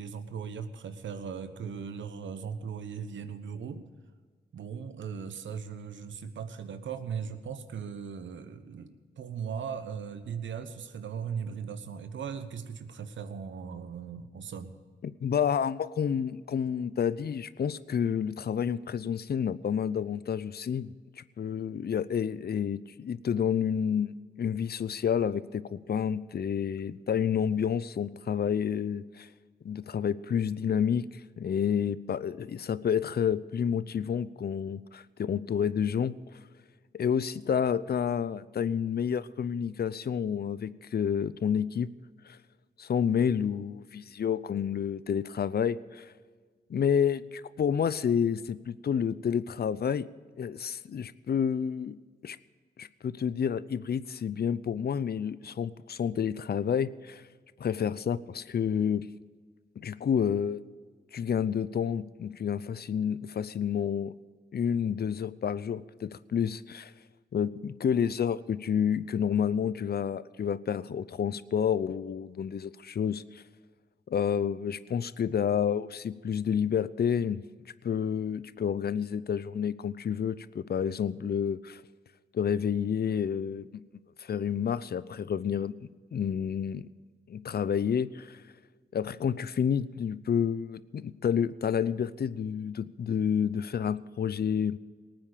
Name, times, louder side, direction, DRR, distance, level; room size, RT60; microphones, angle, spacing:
voice 1, 0.0-3.9 4.5-14.7, right 6 dB, 80° right, 11 dB, 1.1 m, -38 dB
voice 2, 15.2-20.9 21.4-29.3 29.6-31.1 31.4-36.2 37.0-41.9 42.3-42.4 42.8-46.1 46.7-50.1 50.4-52.0 52.2-52.4 52.8-57.2 57.6-59.1 59.8-60.6 61.1-64.1 64.5-66.9 67.3-73.4 74.1-77.4 77.8-81.8 82.3-83.8 84.2-85.7 86.1-86.9 87.3-88.4 88.9-94.8, left 8 dB, 55° left, 18 dB, 0.6 m, -29 dB
19.0 x 9.0 x 6.8 m, 1.5 s
cardioid pair, 55°, 19 cm